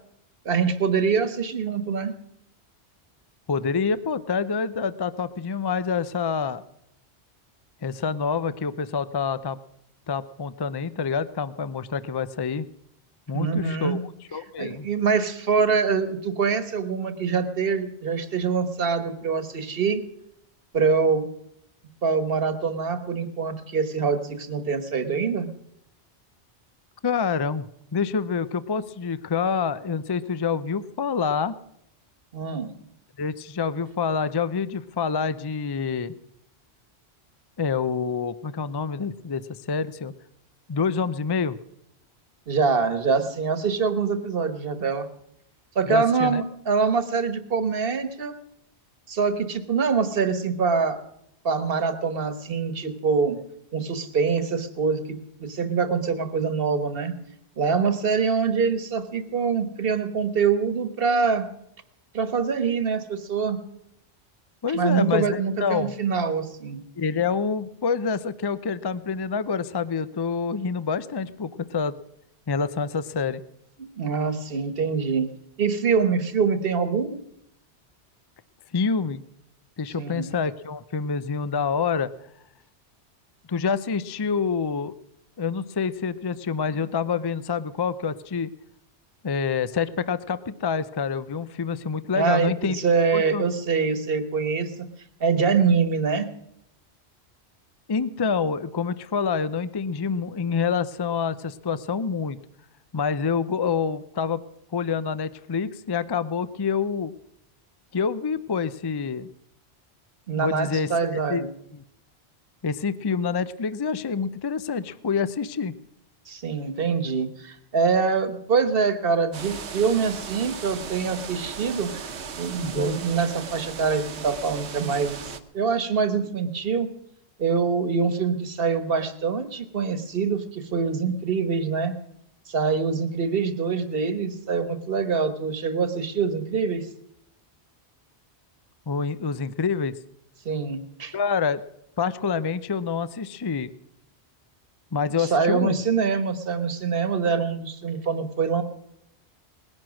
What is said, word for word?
A gente poderia assistir junto, né? Poderia, pô, tá, tá, tá top demais essa, essa nova que o pessoal tá, tá, tá apontando aí, tá ligado? Tá, vai mostrar que vai sair. Muito show, Uhum. muito show mesmo. E, mas fora, tu conhece alguma que já, ter, já esteja lançado para eu assistir, para eu, pra eu maratonar por enquanto que esse Round Six não tenha saído ainda? Cara, deixa eu ver, o que eu posso indicar, eu não sei se tu já ouviu falar, Hum. se já ouviu falar, já ouviu de falar de, é o, como é que é o nome desse- dessa série, senhor? Dois Homens e Meio? Já, já sim. Eu assisti alguns episódios já dela. Só que Já ela não é assistiu, né? uma, ela é uma série de comédia, só que, tipo, não é uma série assim pra, pra maratonar assim, tipo, com suspense, as coisas, que sempre vai acontecer uma coisa nova, né? Lá é uma série onde eles só ficam criando conteúdo pra, pra fazer rir, né, as pessoas. Pois Mas é, nunca mas vai, nunca tem um então, final, assim. ele é o, pois é, só que é o que ele tá me prendendo agora, sabe? Eu tô rindo bastante por com essa, em relação a essa série. Ah, sim, entendi. E filme, filme tem algum? Filme, deixa eu Sim. pensar aqui, um filmezinho da hora. Tu já assistiu, eu não sei se tu já assistiu, mas eu tava vendo, sabe qual que eu assisti? É, Sete Pecados Capitais, cara. Eu vi um filme assim muito legal. Ah, Não isso entendi é, eu muito. sei, eu sei, eu conheço. É de anime, né? Então, como eu te falar, eu não entendi mu- em relação a essa situação muito, mas eu, go- eu tava olhando a Netflix e acabou que eu que eu vi, pô, esse, vou dizer, Nanatsu esse, Taizai. esse, esse filme na Netflix e achei muito interessante. Fui assistir. Sim, entendi. É, pois é, cara, de filme assim que eu tenho assistido, do- nessa faixa etária que tu tá falando que é mais, eu acho mais infantil, eu, e um filme que saiu bastante conhecido, que foi Os Incríveis, né? Saiu Os Incríveis dois deles, saiu muito legal. Tu chegou a assistir Os Incríveis? O In- Os Incríveis? Sim. Cara, particularmente eu não assisti, mas eu assisti Saiu nos um. cinemas, saiu nos cinemas, era um dos filmes quando foi lançado.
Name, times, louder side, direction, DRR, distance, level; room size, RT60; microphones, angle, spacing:
voice 1, 0.4-2.1 13.3-14.0 14.6-20.0 20.7-21.3 22.0-25.5 32.3-32.7 42.5-45.1 45.7-48.3 49.1-51.0 51.4-53.4 53.7-57.1 57.6-61.5 62.1-63.6 64.7-66.8 73.8-75.3 75.6-77.2 80.0-80.3 92.1-94.7 95.2-96.3 110.3-111.5 116.3-121.9 122.4-125.2 125.5-126.9 127.4-131.9 132.5-136.9 140.4-141.1 145.2-148.6, right 5 dB, 55° right, 10 dB, 1.5 m, -24 dB
voice 2, 3.5-6.6 7.8-9.6 10.1-12.7 13.3-14.0 14.3-14.9 27.0-27.7 27.9-31.5 33.2-36.1 37.6-40.1 40.7-41.6 45.9-46.4 64.6-65.9 67.0-71.9 72.5-73.4 78.7-79.2 79.8-82.1 83.5-84.9 85.4-88.5 89.2-92.8 93.1-93.4 97.9-102.4 102.9-104.4 104.7-107.1 107.9-109.3 110.4-111.5 111.7-111.8 112.6-115.8 122.6-123.0 138.9-140.0 141.1-141.6 142.0-143.7 144.9-145.8, left 5 dB, 30° left, 15 dB, 0.4 m, -27 dB
sound 1, 119.3-125.4, right 6 dB, 75° right, 1.3 m, -37 dB
19.5 x 10.5 x 6.3 m, 0.75 s
omnidirectional pair, 1.1 m